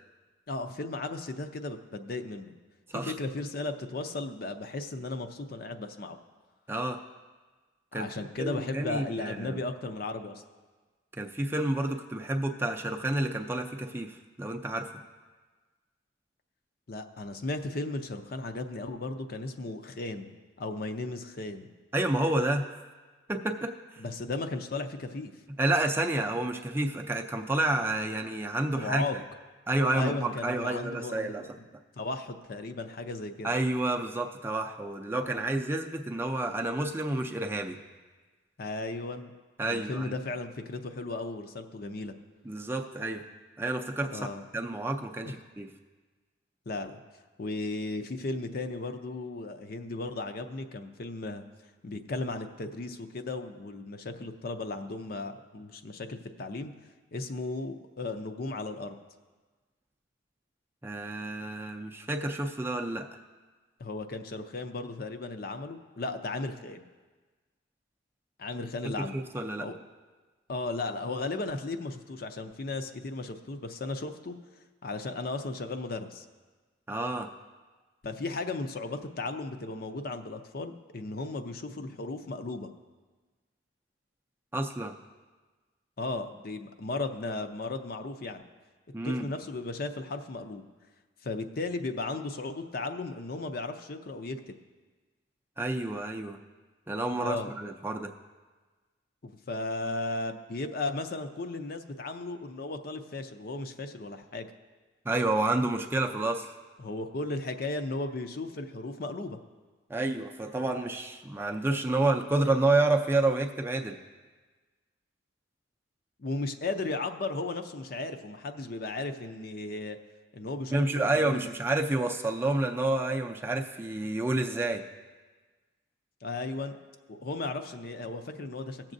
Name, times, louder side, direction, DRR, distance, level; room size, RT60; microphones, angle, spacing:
voice 1, 0.5-2.5 2.9-6.2 7.9-10.4 16.9-21.7 24.0-25.3 28.7-29.2 29.9-31.7 32.0-33.5 38.6-39.3 39.6-42.1 44.1-44.4 45.3-45.4 46.7-47.0 47.4-51.4 51.8-56.7 57.1-59.0 63.8-66.8 68.4-69.2 69.6-69.7 70.5-74.4 74.8-76.3 78.0-82.7 86.0-88.4 89.0-90.6 91.2-94.6 97.2-97.5 99.2-104.5 106.8-109.4 116.2-120.0 120.3-121.5 126.2-126.7 127.1-128.9, left 2 dB, 50° left, 7 dB, 0.5 m, -35 dB
voice 2, 6.7-7.0 7.9-9.6 11.2-14.9 21.9-22.7 23.3-23.7 25.6-29.0 29.7-31.4 33.4-37.8 39.6-40.1 42.4-43.2 43.6-44.2 44.5-45.7 60.8-63.1 68.8-69.7 76.9-77.3 84.5-84.9 88.9-89.3 95.6-96.4 96.9-98.1 105.1-106.5 109.9-114.0 120.7-124.8, right 2 dB, 10° right, 2 dB, 0.5 m, -29 dB
18.5 x 7.3 x 2.6 m, 1.3 s
head